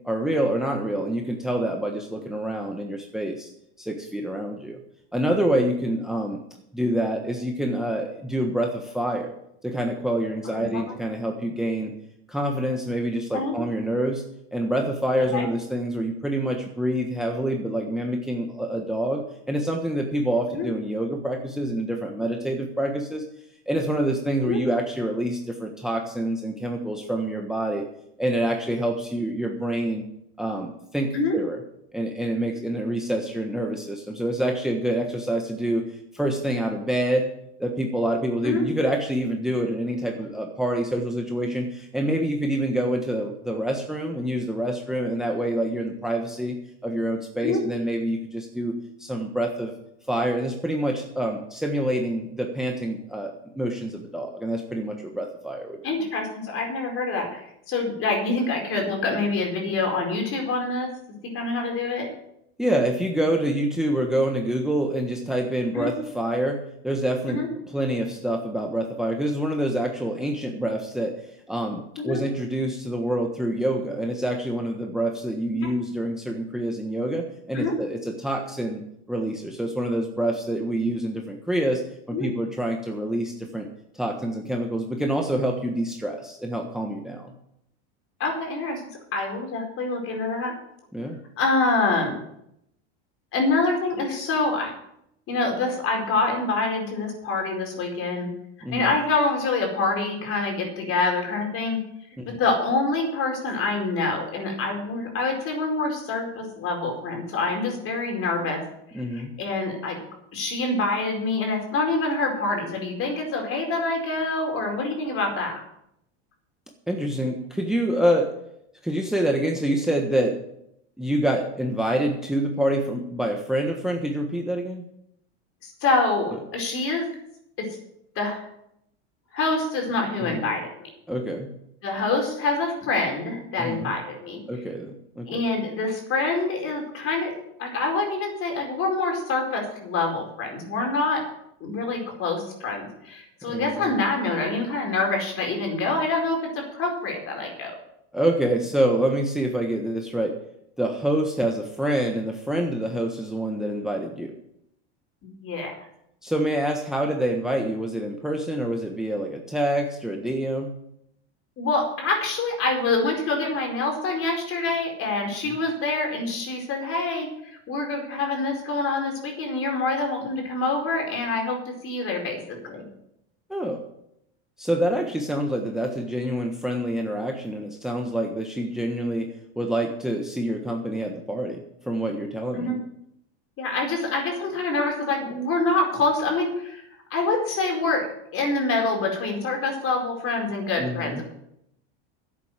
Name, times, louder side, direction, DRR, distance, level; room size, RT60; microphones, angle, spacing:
voice 1, 0.0-3.5 3.8-4.8 5.1-6.4 6.7-9.3 9.6-11.9 12.3-14.2 14.5-23.2 23.7-27.9 28.2-30.0 30.4-31.6 31.9-37.3 37.6-46.6 46.8-48.7 49.0-49.7 50.1-55.8 62.6-67.4 67.7-78.8 79.1-81.8 82.1-83.7 83.9-87.3 90.9-91.2 98.6-98.9 102.2-102.4 108.9-109.3 116.9-118.3 118.8-120.4 121.0-124.8 130.2-130.4 131.1-131.5 133.6-133.9 134.5-135.4 143.5-143.9 148.1-150.4 150.8-154.3 156.2-160.7 165.4-165.6 173.5-173.8 174.6-182.8 190.8-191.2, right 1 dB, ahead, 2 dB, 1.3 m, -26 dB
voice 2, 10.5-10.8 13.3-13.5 15.3-15.5 20.5-20.7 24.5-24.6 31.1-31.4 38.4-38.6 47.4-47.6 55.8-57.4 57.7-60.9 61.3-62.1 65.7-65.9 67.3-67.5 72.0-72.2 75.6-75.7 77.5-77.8 82.1-82.3 88.2-88.8 89.1-90.5 91.4-92.1 93.3-94.7 95.3-98.3 98.7-101.8 102.2-108.6 108.9-110.0 110.3-115.5 125.6-127.0 127.6-127.7 128.1-128.4 129.3-130.7 131.8-134.4 135.3-141.2 141.6-147.8 155.2-155.7 161.6-172.8 182.5-182.7 183.6-186.8 187.1-191.2, left 3 dB, 40° left, 2 dB, 4.7 m, -26 dB
11.0 x 8.5 x 7.5 m, 0.77 s
supercardioid pair, 130°, 33 cm